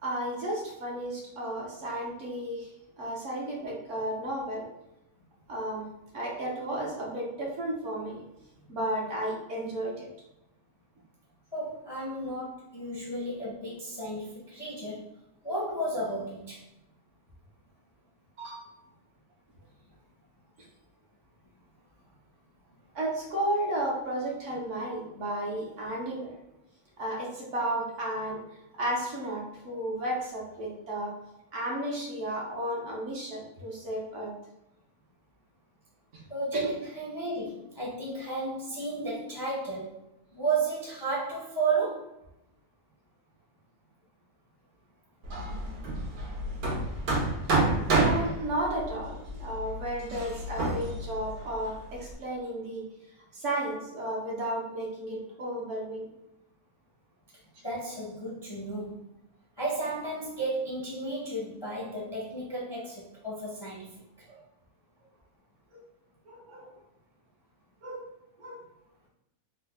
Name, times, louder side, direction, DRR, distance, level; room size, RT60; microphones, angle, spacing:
voice 1, 0.0-2.7 3.0-4.6 5.5-5.8 6.1-8.2 8.7-10.1 18.4-18.6 22.9-26.3 27.0-28.4 28.8-31.1 31.5-34.3 36.1-36.2 36.5-36.7 47.9-52.8 53.3-56.1 64.3-64.4 65.7-65.8 66.2-66.7 67.8-68.0 68.4-68.6, right 1 dB, 60° right, -3 dB, 1.1 m, -33 dB
voice 2, 11.5-15.0 15.4-16.6 36.3-39.9 40.3-42.1 57.6-59.0 59.6-63.9, right 3 dB, 30° left, -7 dB, 0.4 m, -33 dB
Hammer, 45.2-52.1, right 2 dB, 80° right, 1.3 m, -30 dB
3.2 x 2.1 x 3.4 m, 0.89 s
omnidirectional pair, 1.5 m